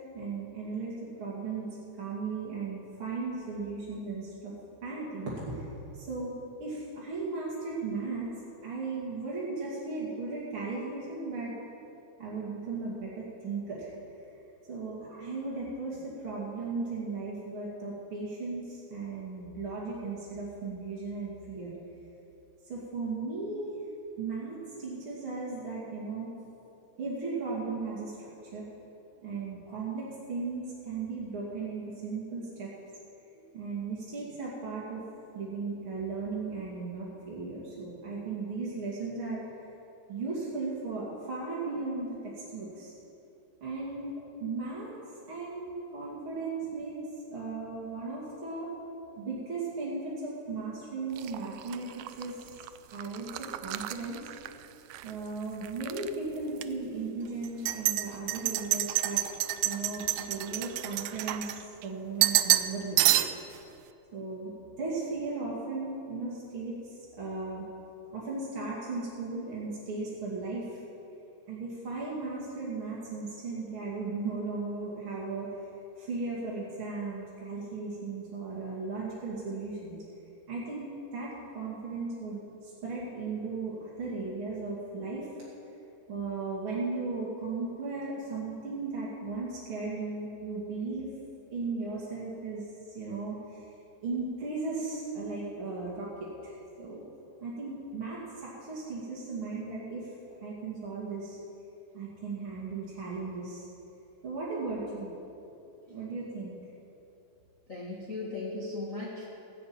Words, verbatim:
and analyze the problems calmly and find solutions instead of panicking. So, if I mastered maths, I wouldn't just be a good at calculation, but I would become a better thinker. So, I would approach the problems in life with uh, patience and logic instead of confusion and fear. So, for me, maths teaches us that you know every problem has a structure, and complex things can be broken into simple steps, and mistakes are part of living, uh, learning, and not failure. So I think these lessons are useful for far beyond the textbooks. And maths and confidence means uh, one of the biggest benefits of mastering mathematics is I would say confidence. Uh, many people feel intelligent in the other areas, but you know they lack confidence the moment numbers appear. So this fear often you know states uh, often starts in school and stays for life. And if I mastered maths instantly, I would no longer have a fear for exams, calculations, or uh, logical solutions. I think that confidence would spread into other areas of life. Uh, when you conquer something that once scared you, you believe in yourself is, you know, increases uh, like a rocket. So I think math success teaches the mind that if I can solve this, I can handle challenges. So what about you? What do you think? Thank you. Thank you so much.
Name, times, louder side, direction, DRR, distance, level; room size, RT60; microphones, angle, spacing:
voice 1, 0.1-0.9 1.2-4.5 4.8-5.6 6.0-6.3 6.6-8.3 8.6-11.5 12.2-13.9 14.7-21.7 22.7-23.8 24.2-26.3 27.0-28.6 29.2-32.7 33.3-35.0 35.3-39.4 40.1-42.9 43.6-44.9 45.3-48.7 49.2-52.6 52.9-54.3 55.0-59.2 59.6-63.2 64.1-64.5 64.8-67.7 68.1-70.8 71.5-75.5 76.0-80.0 80.5-80.8 81.1-85.3 86.1-91.1 91.5-93.6 94.0-97.0 97.4-100.1 100.4-101.4 101.9-103.7 104.2-105.1 105.9-106.5, right 3 dB, 45° right, -7 dB, 3.0 m, -36 dB
sound 1, 51.2-55.1 55.4-56.1 56.6-56.7 57.4-61.8 62.2-62.7 63.0-63.6, right 15 dB, 80° right, 1.8 m, -29 dB
voice 2, 107.7-109.3, left 2 dB, 35° left, -5 dB, 1.7 m, -37 dB
15.5 x 7.9 x 8.7 m, 2.8 s
omnidirectional pair, 3.4 m